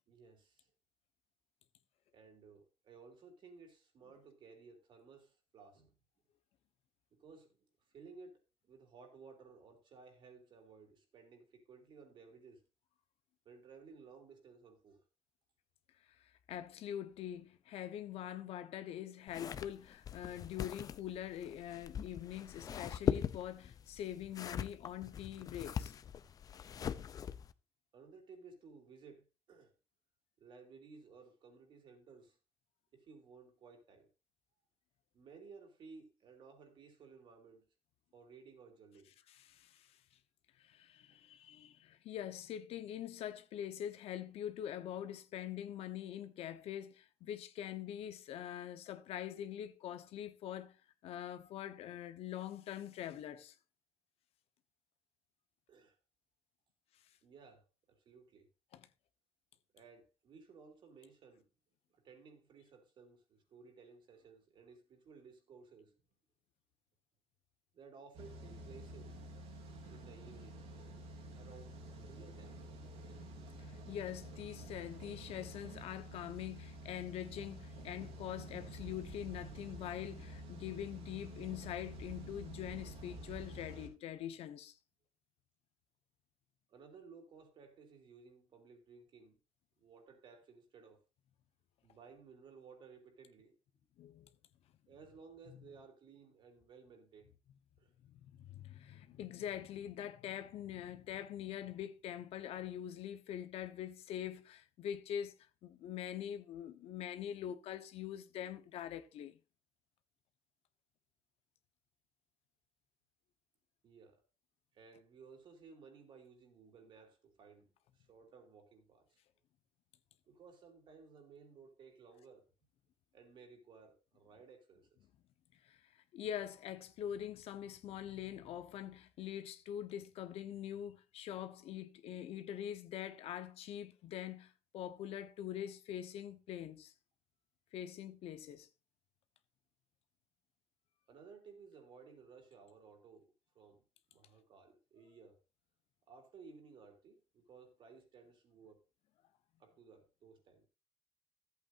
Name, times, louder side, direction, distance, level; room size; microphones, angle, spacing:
voice 1, 0.1-0.7 2.1-6.0 7.1-12.6 13.4-15.0 27.9-29.7 30.4-32.4 32.9-34.1 35.1-37.7 38.1-39.1 41.1-41.2 55.7-56.0 57.2-58.5 59.7-61.5 61.9-65.9 67.7-69.2 69.9-70.6 71.3-72.8 86.7-89.4 89.8-91.0 91.8-93.6 94.9-97.3 97.8-97.9 113.8-114.2 114.7-119.2 120.3-122.5 123.1-124.9 141.1-143.8 144.1-145.4 146.1-148.8 149.6-150.6, right 5 dB, 50° right, 3.0 m, -58 dB
voice 2, 16.2-25.9 39.1-40.0 40.6-50.8 51.0-53.5 58.7-58.9 73.7-84.8 94.0-94.3 95.5-95.8 98.0-105.3 105.6-109.4 125.6-136.9 137.7-138.7, left 10 dB, 75° left, 1.1 m, -44 dB
sound 1, 19.3-27.5, left 8 dB, 35° left, 0.5 m, -41 dB
sound 2, 68.1-83.9, right 1 dB, 75° right, 3.7 m, -49 dB
14.5 x 8.3 x 2.6 m
cardioid pair, 165°, 10 cm